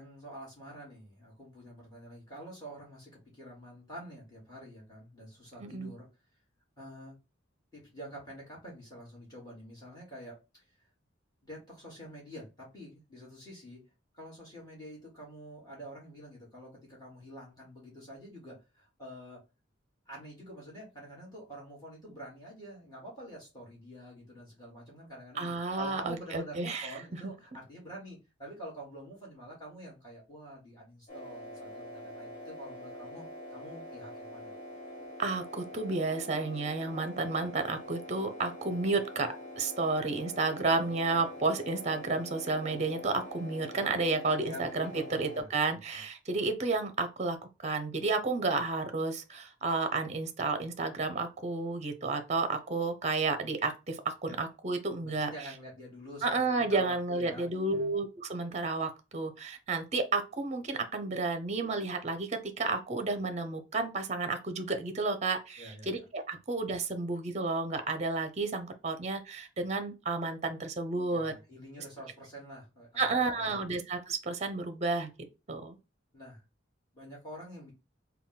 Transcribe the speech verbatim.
Soal asmara nih, aku punya pertanyaan lagi. Kalau seorang masih kepikiran mantannya tiap hari ya kan, dan susah Mhm. tidur, eee, tips jangka pendek apa yang bisa langsung dicoba nih? Misalnya kayak detoks sosial media, tapi di satu sisi, kalau sosial media itu kamu ada orang yang bilang gitu, kalau ketika kamu hilangkan begitu saja juga, eee, aneh juga. Maksudnya kadang-kadang tuh orang move on itu berani aja, nggak apa-apa lihat story dia gitu dan segala macam kan kadang-kadang gitu. Kalau Ah, kamu oke benar-benar oke. move on, itu artinya berani. Tapi kalau kamu belum move on, malah kamu yang kayak, wah di-uninstall Instagram dan lain-lain. Itu kalau menurut kamu, kamu pihak yang mana? Aku tuh biasanya yang mantan-mantan aku itu aku mute Kak, story Instagram-nya, post Instagram, sosial medianya tuh aku mute. Kan ada ya kalau di Ya Instagram betul fitur itu betul, kan. mhm. Jadi itu yang aku lakukan. Jadi aku nggak harus, eee, uninstall Instagram aku gitu, atau aku kayak deaktif akun aku, itu Berarti enggak. jangan ngeliat dia dulu Heeh, sementara jangan waktu ya? ngelihat dia dulu Mhm. untuk sementara waktu. Nanti aku mungkin akan berani melihat lagi ketika aku udah menemukan pasangan aku juga gitu loh, Kak. Ya ya Jadi ya. kayak aku udah sembuh gitu loh, nggak ada lagi sangkut pautnya dengan, eee, mantan Ya tersebut. ya, healing-nya udah seratus persen lah, eee, anggapannya Heeh, ya. udah seratus persen berubah gitu. Nah, banyak orang yang bi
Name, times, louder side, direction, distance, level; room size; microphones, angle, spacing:
voice 1, 0.0-6.1 6.8-7.2 7.7-10.9 11.4-13.8 14.1-19.4 20.1-33.2 33.5-34.6 41.1-41.3 44.4-44.6 44.9-46.0 54.3-54.4 55.0-57.8 65.6-66.0 71.1-73.7 76.1-76.4 76.9-77.7, equal, 20° left, 1.8 m, -47 dB
voice 2, 25.4-26.9 35.2-44.9 45.2-47.4 47.6-55.3 56.2-71.3 73.0-75.1 75.5-75.8, right 3 dB, 35° right, 0.6 m, -31 dB
sound 1, 31.1-45.4, left 1 dB, 45° left, 1.7 m, -45 dB
3.7 x 2.3 x 3.9 m
head